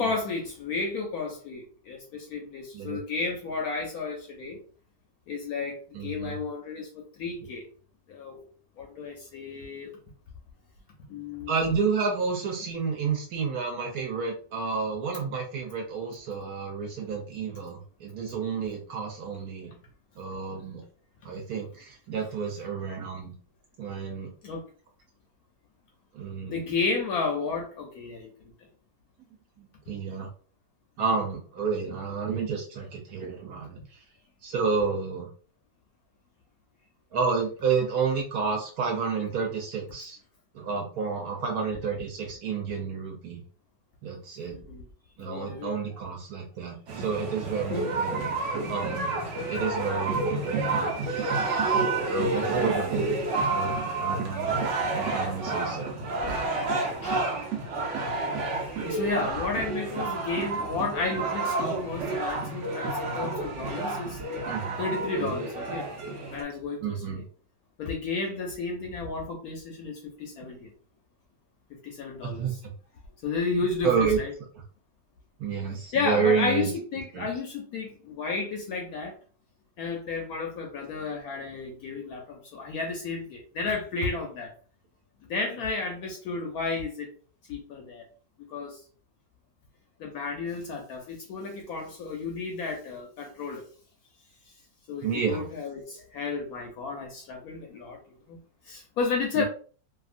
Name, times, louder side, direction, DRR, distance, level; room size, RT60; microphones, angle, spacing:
voice 1, 0.0-4.6 5.3-7.6 8.1-8.4 8.8-10.0 11.1-11.5 24.4-24.6 26.5-28.3 44.5-44.8 45.2-45.8 47.7-47.9 56.2-56.4 57.0-57.3 57.7-58.3 58.8-64.2 64.8-65.9 66.3-67.2 67.8-70.7 71.7-72.4 73.2-74.3 75.9-79.2 79.8-84.5 85.3-87.1 87.5-88.0 88.5-88.8 90.0-93.7 94.9-98.4 98.6-99.4, left 4 dB, 70° left, 1 dB, 0.9 m, -32 dB
voice 2, 5.9-6.4 11.5-19.7 20.2-20.8 21.2-23.3 23.8-24.3 26.1-26.7 29.6-30.3 31.0-33.8 34.4-35.3 37.1-40.2 40.5-43.4 44.0-44.6 45.2-49.1 49.5-53.1 53.5-54.5 54.9-56.0 64.5-64.8 65.2-65.3 66.8-67.2 72.2-72.7 73.8-74.2 75.4-76.7 77.1-77.3 95.0-95.4 99.4-99.5, right 5 dB, 65° right, 1 dB, 1.0 m, -30 dB
sound 1, 46.9-66.4, right 3 dB, 85° right, 0.6 m, -29 dB
2.8 x 2.4 x 2.4 m, 0.41 s
omnidirectional pair, 2.0 m